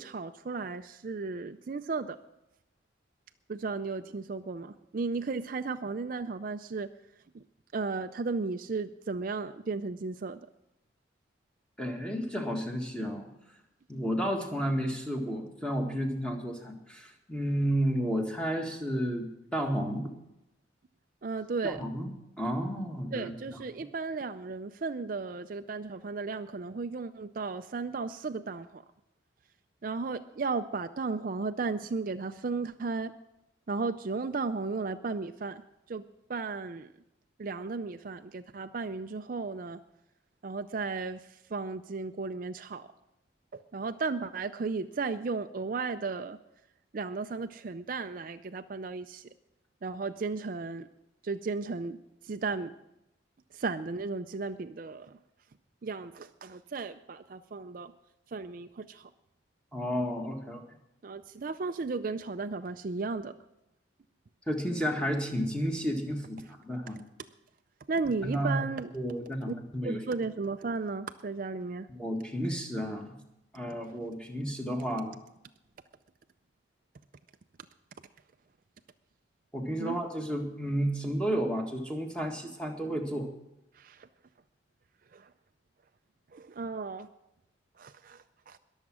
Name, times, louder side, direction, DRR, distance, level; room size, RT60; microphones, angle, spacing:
voice 1, 0.0-2.2 3.5-6.9 7.3-7.4 7.7-10.4 21.2-21.8 23.1-28.8 29.8-33.1 33.7-35.6 35.9-36.0 36.3-36.9 37.4-39.8 40.4-42.9 43.5-46.4 46.9-49.3 49.8-50.9 51.2-52.0 52.2-52.7 53.5-55.2 55.8-57.9 58.3-59.1 61.0-63.3 67.9-68.9 69.5-69.6 69.8-71.9 79.8-80.0 83.7-84.1 85.1-85.3 86.3-87.1 87.8-88.6, right 4 dB, 45° right, 9 dB, 0.4 m, -35 dB
voice 2, 11.8-13.3 13.9-20.1 21.6-22.1 22.4-23.3 59.7-60.6 64.5-67.0 68.2-68.6 68.9-70.0 71.9-73.2 73.5-75.2 79.5-83.3, equal, 5° left, 2 dB, 1.7 m, -32 dB
21.5 x 7.3 x 6.2 m, 0.88 s
head